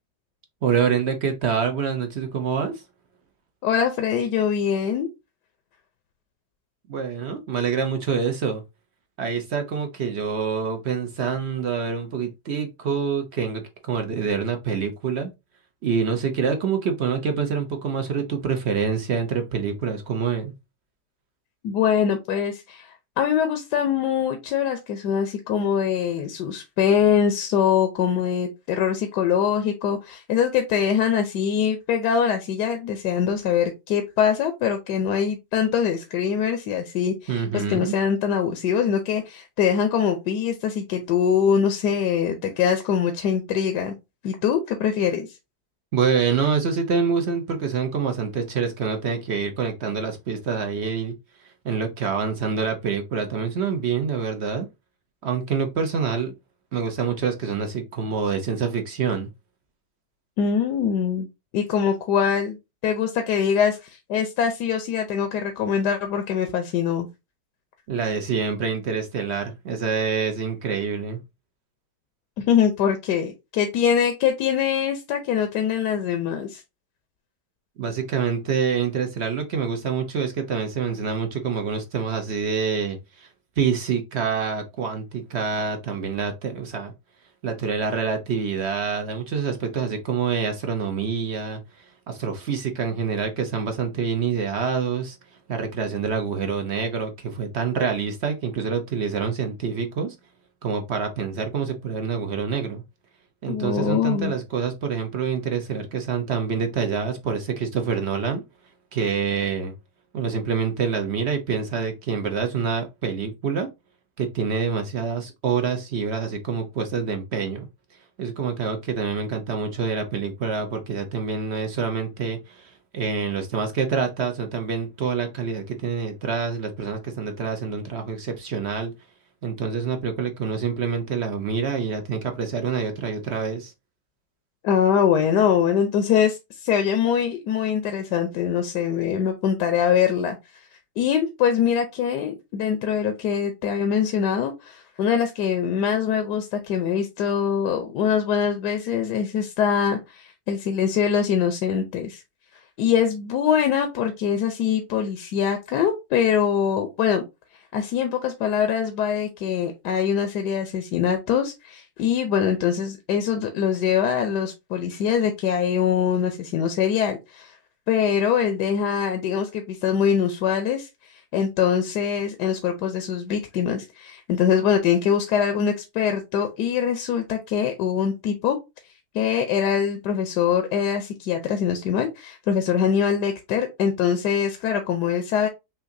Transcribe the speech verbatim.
Hola Brenda, ¿qué tal? Buenas noches, ¿cómo vas? Hola Freddy, ¿yo bien? Bueno, me alegra mucho eso. Ahí está como que yo pensando, a ver un poquitico, que vengo aquí como de, de ver una película y no sé, quería como que ponerme aquí a pensar un poco más sobre tu preferencia entre películas, ¿cómo es? Bueno, pues a mí me gustan mucho las que son así como de suspenso, como de terror psicológico, esas que te dejan así pegado a la silla deseando saber qué pasa, pero que no hay tantos screamers y así, pues que no Ujú. sean tan abusivos, sino que te dejan como pistas y que tú, no sé, te quedas con mucha intriga. ¿Y tú qué prefieres? Bueno, eso sí también me gustan porque son como bastante chéveres que uno tiene que ir conectando las pistas ahí en lo que va avanzando la película. También suenan bien, la verdad. Aunque en lo personal me gustan mucho las que son así como de ciencia ficción. Mm, ¿y como cuál te gusta que digas, esta sí o sí la tengo que recomendar porque me fascinó? La de siempre, Interestelar. Esa es increíble. ¿Por qué? ¿Qué tiene, qué tiene esta que no tengan las demás? Básicamente, Interestelar lo que me gusta mucho es que también se menciona mucho como algunos temas así de física cuántica, también la, te- o sea, la teoría de la relatividad. Hay muchos aspectos así como de astronomía, astrofísica en general que están bastante bien ideados. La recreación del agujero negro que fue tan realista que incluso la utilizaron científicos como para pensar cómo se puede ver un agujero negro. Entonces son tantas Oh, las cosas, por ejemplo, de Interestelar que están tan bien detalladas por este Christopher Nolan, que uno simplemente las mira y piensa de que en verdad es una película que tiene demasiadas horas y horas así como puestas de empeño. Es como que algo que también me encanta mucho de la película porque ya también no es solamente en los temas que trata, sino también toda la calidad que tiene detrás, las personas que están detrás haciendo un trabajo excepcional. Entonces es una película que uno simplemente la mira y la tiene que apreciar una y otra y otra vez. ah, bueno, bueno, entonces se oye muy, muy interesante, no sé, me, me apuntaré a verla. Y pues mira que dentro de lo que te había mencionado, una de las que más me gusta, que me he visto unas buenas veces, es esta El silencio de los inocentes. Y es buena porque es así policíaca, pero bueno, así en pocas palabras va de que hay una serie de asesinatos y bueno, entonces eso los lleva a los policías de que hay un asesino serial, pero él deja, digamos que pistas muy inusuales, entonces, en los cuerpos de sus víctimas. Entonces, bueno, tienen que buscar a algún experto y resulta que hubo un tipo que era el profesor, era psiquiatra, si no estoy mal, profesor Hannibal Lecter. Entonces, claro, como él sabe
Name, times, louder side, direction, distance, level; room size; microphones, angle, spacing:
voice 1, 0.6-2.8 6.9-8.6 9.2-13.6 13.9-15.3 15.8-20.5 37.3-37.9 45.9-51.1 51.6-54.7 55.2-56.3 56.7-59.3 67.9-71.2 77.8-83.3 83.6-86.9 87.4-95.2 95.5-100.1 100.6-102.8 103.4-108.4 108.9-109.7 110.1-113.7 114.2-117.7 118.2-128.9 129.4-133.7, right 6 dB, 55° right, 0.8 m, -26 dB
voice 2, 3.6-5.1 21.6-43.9 44.2-45.3 60.4-61.3 61.5-62.6 62.8-67.1 72.4-76.6 103.5-104.3 134.6-140.4 141.0-152.2 152.8-157.2 157.7-167.6 167.9-178.6 179.1-185.5, left 8 dB, 80° left, 1.2 m, -23 dB
5.7 x 2.8 x 2.6 m
omnidirectional pair, 1.8 m